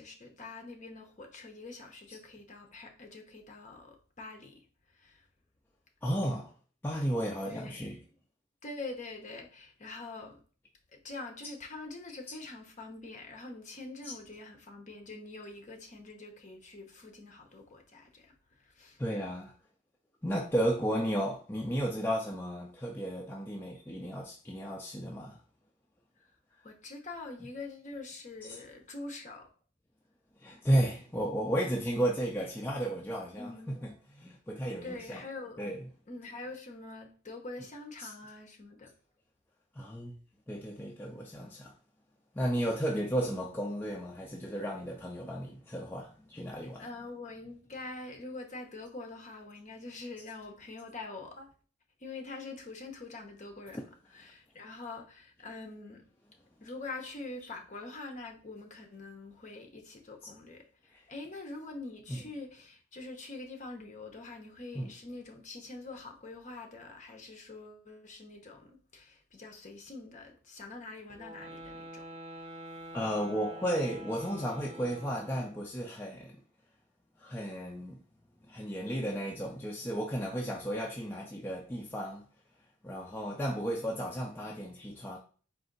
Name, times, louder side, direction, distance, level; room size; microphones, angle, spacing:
voice 1, 0.0-4.6 4.9-5.3 7.4-7.9 8.6-10.4 10.9-19.0 26.2-26.3 26.6-29.5 33.4-33.8 34.8-35.6 36.1-38.9 46.8-51.5 52.0-56.0 56.6-72.0 72.7-72.9 80.4-80.5, left 3 dB, 35° left, 0.7 m, -45 dB
voice 2, 6.0-6.5 6.8-8.0 14.0-14.1 19.0-19.5 20.2-25.4 28.5-28.6 30.4-35.2 35.6-35.8 38.0-38.1 39.7-40.1 40.5-41.7 42.3-46.9 60.9-61.0 62.1-62.2 64.7-64.9 72.9-76.4 77.2-78.0 78.5-82.2 82.8-85.2, right 1 dB, 10° left, 0.3 m, -33 dB
sound 1, 71.1-75.7, equal, 30° right, 0.6 m, -46 dB
4.2 x 2.6 x 3.8 m
head